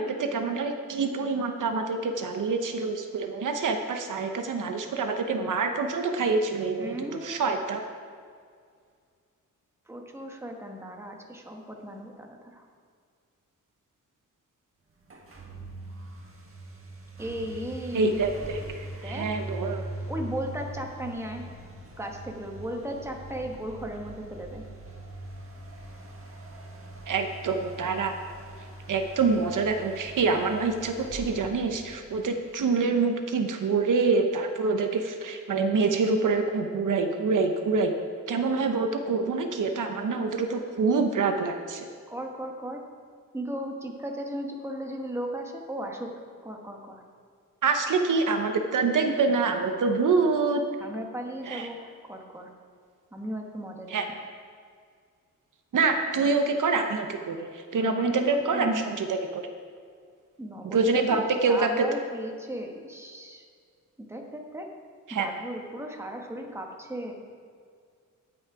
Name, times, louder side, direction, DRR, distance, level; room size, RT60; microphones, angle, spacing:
voice 1, 0.0-7.8 17.9-19.8 27.1-28.2 28.9-37.9 38.3-41.9 47.6-50.6 51.5-51.7 53.9-54.1 55.7-59.4 60.6-61.9 65.1-65.3, right 4 dB, 70° right, 5 dB, 0.9 m, -26 dB
voice 2, 6.8-7.5 9.9-12.6 17.2-18.1 19.0-19.3 20.1-21.7 22.0-24.6 42.1-42.8 43.3-46.1 46.4-47.0 50.8-52.5 53.1-54.2 58.1-58.8 60.4-61.2 61.5-63.4 64.0-64.7 65.2-67.1, right 1 dB, 10° right, 1 dB, 1.2 m, -36 dB
sound 1, 15.0-32.5, right 1 dB, 40° right, 1.6 m, -42 dB
17.5 x 6.4 x 4.8 m, 2.1 s
wide cardioid pair, 145°, 32 cm